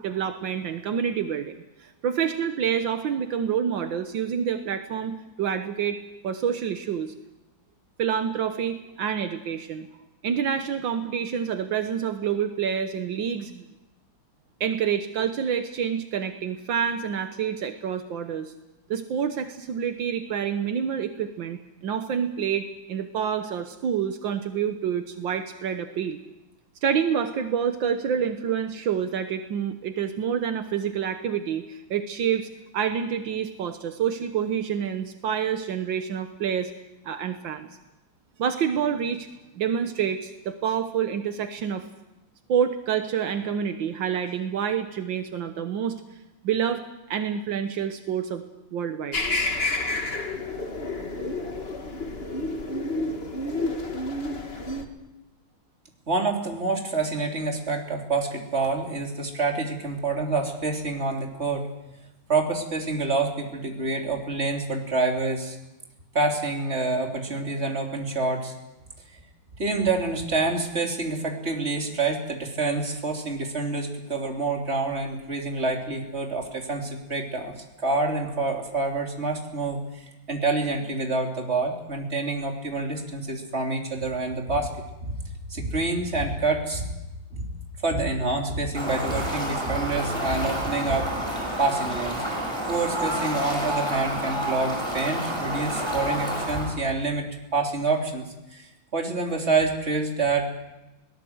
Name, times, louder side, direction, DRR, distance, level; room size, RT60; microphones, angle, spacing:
voice 1, 0.0-6.0 6.2-7.1 8.0-9.9 10.2-13.7 14.6-18.5 18.9-26.2 26.8-32.5 32.7-36.7 37.0-37.7 38.4-39.3 39.6-41.8 42.5-46.0 46.4-48.4 48.7-49.2, right 8 dB, 80° right, 8 dB, 1.8 m, -27 dB
sound 1, 49.1-54.9, left 2 dB, 30° left, 2.1 m, -29 dB
voice 2, 56.1-61.7 62.3-65.6 66.1-68.5 69.1-69.2 69.6-84.7 85.0-85.1 85.5-86.8 87.3-87.4 87.8-91.1 91.6-92.2 92.7-97.3 97.5-98.6 98.9-100.6, right 3 dB, 35° right, 1 dB, 3.4 m, -27 dB
Fowl, 88.7-96.8, right 1 dB, 15° right, 5.2 m, -29 dB
22.5 x 19.0 x 7.9 m, 0.98 s
omnidirectional pair, 2.1 m